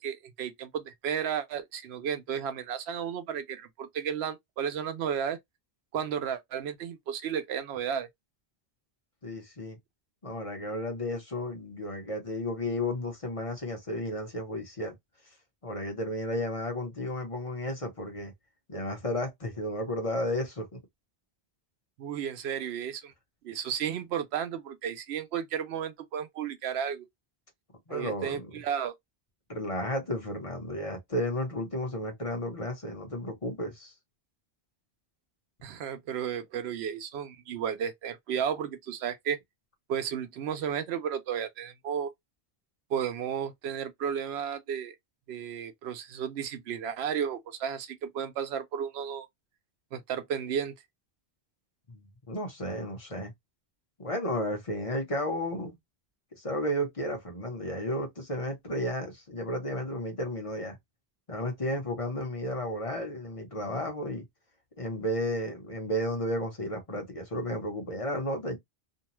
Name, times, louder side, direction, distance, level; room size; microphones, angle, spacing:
voice 1, 0.0-5.4 5.9-8.1 22.0-23.1 23.4-27.1 27.9-28.9 35.6-39.4 39.9-42.1 42.9-44.9 45.3-49.3 49.9-50.7, right 8 dB, 90° right, 0.8 m, -33 dB
voice 2, 9.2-9.8 10.2-14.9 15.6-18.3 18.7-20.8 27.9-28.5 29.5-33.9 51.9-53.3 54.0-55.8 56.3-60.8 61.3-64.2 64.8-68.6, left 1 dB, 35° left, 0.9 m, -33 dB
2.6 x 2.2 x 3.0 m
omnidirectional pair, 1.0 m